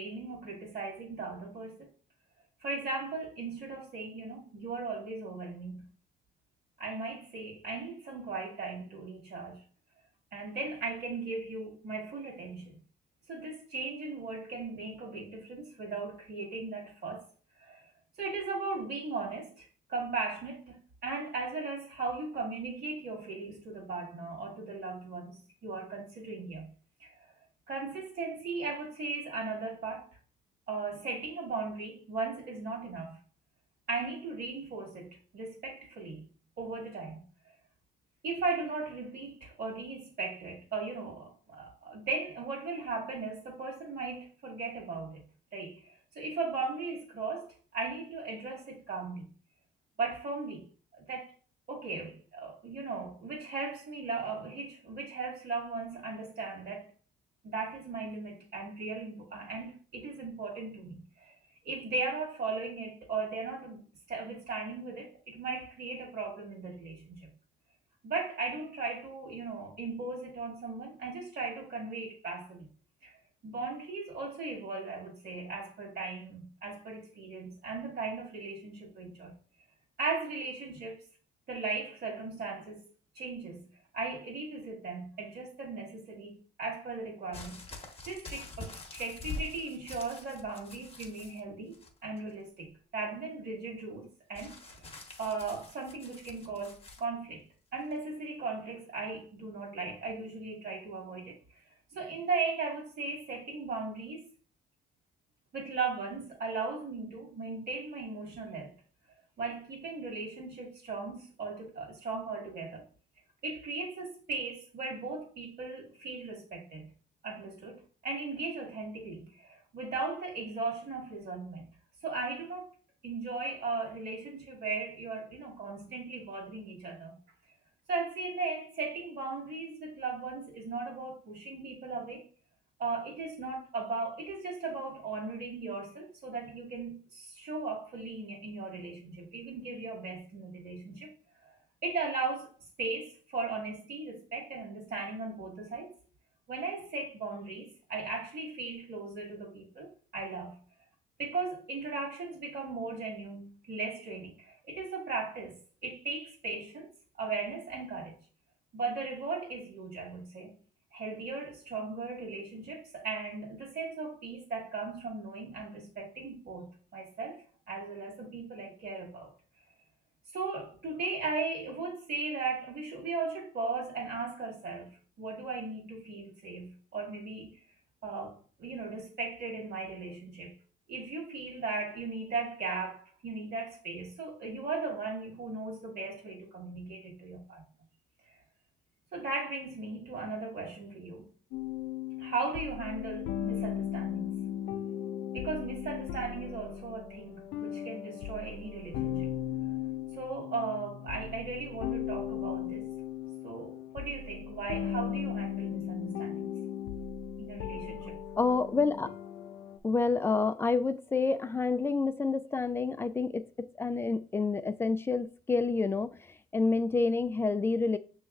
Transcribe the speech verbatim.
blaming or criticizing the other person. For example, instead of saying, you know, you are always overwhelming, I might say, I need some quiet time to recharge, and then I can give you my full attention. So, this change in word can make a big difference without creating that fuss. So, it is about being honest, compassionate, and as well as how you communicate your feelings to the partner or to the loved ones you are considering here. Consistency, I would say, is another part. Uh, setting a boundary once is not enough. I need to reinforce it respectfully over the time. If I do not repeat or respect it, or you know, uh, then what will happen is the person might forget about it, right? So if a boundary is crossed, I need to address it calmly but firmly. That okay, uh, you know, which helps me, lo- uh, which which helps loved ones understand that that is my limit and real impo- uh, and it is important to me. If they are not following it or they are not st- withstanding with it, it might create a problem in the relationship. But I don't try to, you know, impose it on someone. I just try to convey it passively. Boundaries also evolve, I would say, as per time, as per experience, and the kind of relationship we enjoy. As relationships, the life circumstances changes. I revisit them, adjust them necessarily as per the requirements. This flex- uh, flexibility ensures that boundaries remain healthy and realistic rather than rigid rules and uh, something which can cause conflict. Unnecessary conflicts I do not like. I usually try to avoid it. So, in the end, I would say setting boundaries with loved ones allows me to maintain my emotional health while keeping relationships strong, alto- uh, strong altogether. It creates a space where both people feel respected, understood, and engage authentically without the exhaustion of resentment. So I do not enjoy a relationship where you are, you know, constantly bothering each other. So I'll say in the end, setting boundaries with loved ones is not about pushing people away. Uh, it is not about. It is just about honoring yourself so that you can show up fully in your, in your relationship. You can give your best in the relationship. It allows space for honesty, respect, and understanding on both the sides. When I set boundaries, I actually feel closer to the people I love because interactions become more genuine, less draining. It is a practice. It takes patience, awareness, and courage. But the reward is huge, I would say. Healthier, stronger relationships, and the sense of peace that comes from knowing and respecting both myself as well as the people I care about. So today I would say that we should we all should pause and ask ourselves, what do I need to feel safe or maybe uh, you know respected in my relationship? If you feel that you need that gap, you need that space, so you are the one who knows the best way to communicate it to your partner. So that brings me to another question for you. How do you handle misunderstandings? Because misunderstanding is also a thing which can destroy any relationship. So uh, I, I really want to talk about this. So what do you think? Why? How do you handle misunderstandings in a relationship? Uh, well, uh, well, uh, I would say handling misunderstanding. I think it's it's an in, in essential skill, you know, in maintaining healthy relationships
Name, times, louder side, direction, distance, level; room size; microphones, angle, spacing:
voice 1, 0.0-1.9 2.6-5.8 6.8-9.6 10.3-12.8 13.3-17.3 17.6-17.9 18.2-26.7 27.0-27.2 27.7-30.1 30.7-33.2 33.9-36.2 36.6-37.2 38.2-45.2 45.5-49.3 50.0-50.7 51.0-51.3 51.7-56.9 57.4-61.3 61.6-67.3 68.0-72.7 73.0-73.1 73.4-79.3 80.0-81.0 81.5-82.8 83.1-94.8 95.2-97.4 97.7-101.4 101.9-104.2 105.5-108.7 109.4-112.8 113.4-116.9 117.2-121.7 122.0-122.7 123.0-127.2 127.9-132.2 132.8-141.1 141.4-141.6 141.8-142.5 142.8-145.9 146.5-150.6 151.2-156.9 157.2-158.2 158.7-160.6 160.9-169.3 170.3-174.9 175.2-177.6 178.0-180.5 180.9-187.6 189.1-191.3 192.2-194.4 195.3-199.3 200.1-202.9 203.4-206.5 207.4-208.2, right 4 dB, 55° right, 1.8 m, -37 dB
sound 1, 87.3-91.4 91.7-92.3 94.4-97.0 97.9-98.0, left 3 dB, 30° left, 1.0 m, -45 dB
sound 2, 191.5-209.8, left 10 dB, 90° left, 0.4 m, -37 dB
voice 2, 208.4-209.1 209.8-216.1 216.5-218.0, left 4 dB, 10° left, 0.3 m, -28 dB
6.2 x 3.1 x 2.3 m
cardioid pair, 80°, 20 cm